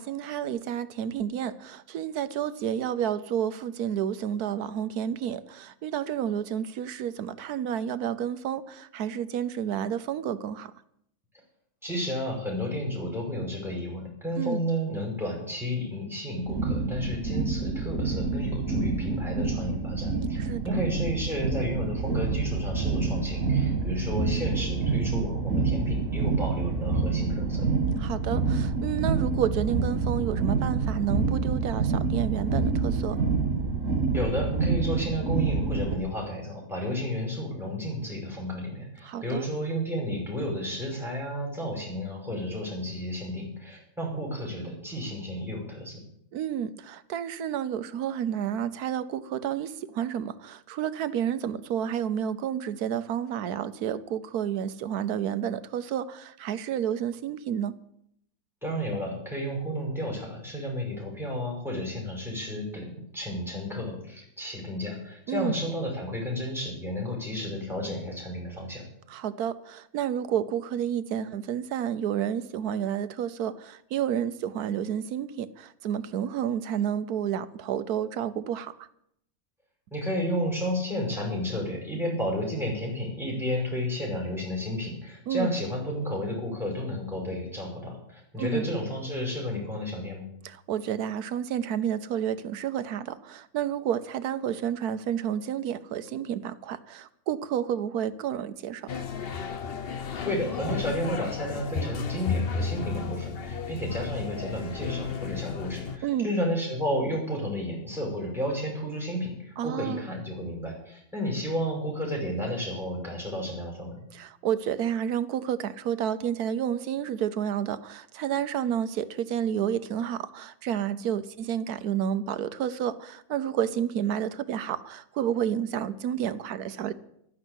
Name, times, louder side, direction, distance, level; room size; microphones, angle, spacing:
voice 1, 0.0-10.7 14.4-14.6 20.4-20.8 28.0-33.2 39.0-39.5 46.3-57.7 65.3-65.5 69.1-78.9 85.3-85.5 88.4-88.7 90.4-99.0 106.0-106.3 109.6-110.0 114.1-126.9, right 9 dB, 90° right, 1.3 m, -30 dB
voice 2, 11.8-27.7 34.1-46.0 58.6-68.8 79.9-90.3 100.2-114.0, equal, ahead, 5.5 m, -32 dB
sound 1, 16.4-35.9, right 4 dB, 60° right, 1.7 m, -27 dB
sound 2, 98.9-106.0, left 5 dB, 45° left, 1.0 m, -33 dB
12.5 x 10.0 x 8.2 m
omnidirectional pair, 1.6 m